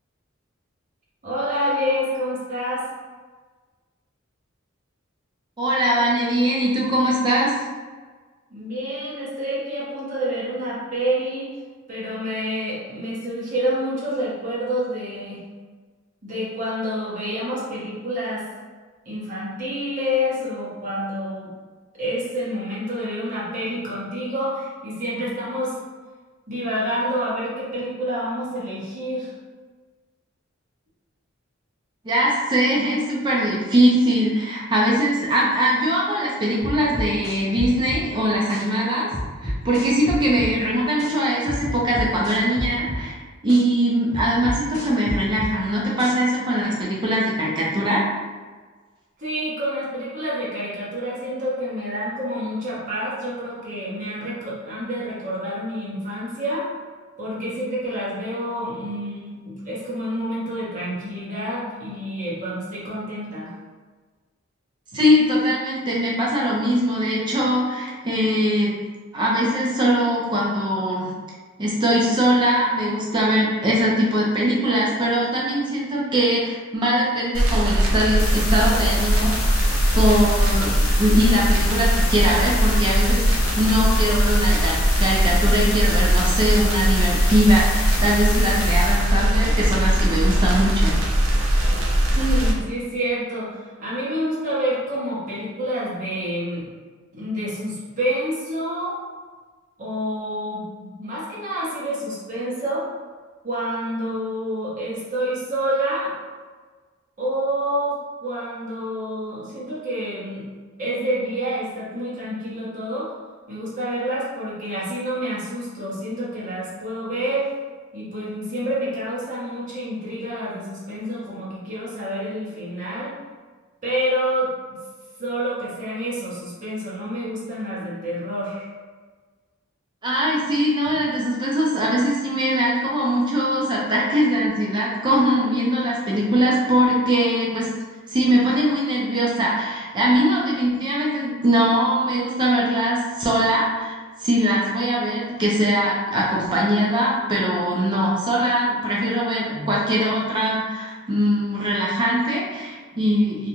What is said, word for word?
Hola Alex, ¿cómo estás? Hola, Vane, bien, ¿y tú cómo estás? Bien, estoy aquí a punto de ver una peli, pero me, me surgieron muchos recuerdos de, de cuando veíamos películas infantiles o cuando es el momento de ver una peli contigo y siempre estamos divagando a ver qué película vamos a elegir. Ya sé, es súper difícil. A veces, a- a- yo amo las películas de Disney o las animadas, porque siento que me remontan mucho a esas épocas de cuando era niña y además siento que me relajan. ¿No te pasa eso con las películas de caricatura? Sí, con las películas de caricatura siento que me dan como mucha paz. Yo creo que me han, reco- han de recordar mi infancia, porque siempre que las veo, mm, es como un momento de tranquilidad y eh, cuando estoy contenta. Sí, totalmente, me pasa lo mismo. De hecho, eh, a veces solo cuando estoy sola me gusta ver ese tipo de películas, pero también siento que va depende con el estado, estado de ánimo con, y la película que quiera ver, porque a veces no quiero ver una ca- caricatura y quiero ver, no sé, una divertida, tal vez las de Adam Sandler, que son las que me gustan mucho. Sí, sí es cierto. A mí me gusta ver como películas de, mm, de suspenso o más que nada así de suspenso cuando estoy sola. O cuando siento que mm, es de día, está muy tranquilo todo, me gusta verlas porque así no me asusto, siento que las puedo ver y pues siempre me causan mucha intriga las de suspenso, como que quiero saber el final, pero solo que sean eso, suspenso, no me gustan las de terror. Ay, sí, no, las de suspensos a veces sí me dan como muchos ataques de ansiedad como viendo las películas porque pues sí, me pone muy nerviosa. A mí no, definitivamente no me gusta verlas sola. Si las voy a ver, que sea acompañada, pero no, sola prefiero ver cualquier otra mm, relajante y,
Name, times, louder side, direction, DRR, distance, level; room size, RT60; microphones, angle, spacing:
voice 1, 1.2-2.9 8.5-11.5 11.9-15.4 16.2-18.4 19.0-21.5 22.0-25.8 26.5-29.3 49.2-56.7 57.2-63.5 92.1-96.7 97.1-99.0 99.8-102.9 103.4-106.1 107.2-110.4 110.8-113.1 113.5-117.5 117.9-123.1 123.8-124.5 125.2-128.7, equal, 40° right, -8 dB, 0.8 m, -28 dB
voice 2, 5.6-7.6 32.0-39.1 39.4-43.1 43.4-48.1 64.9-68.8 69.1-71.1 71.6-79.6 79.9-83.2 83.6-90.9 130.0-137.7 138.1-144.0 144.2-153.5, equal, 25° right, -4 dB, 0.4 m, -21 dB
sound 1, 36.6-38.0 38.5-38.6 39.1-40.5 41.0-41.1 41.5-43.0 43.5-43.6 44.1-45.5 46.0-46.1, equal, 15° left, 0.7 m, -29 dB
sound 2, 77.3-92.5, right 1 dB, 80° right, 0.5 m, -20 dB
sound 3, 78.2-89.1, left 6 dB, 80° left, 0.3 m, -32 dB
2.4 x 2.1 x 2.9 m, 1.4 s
head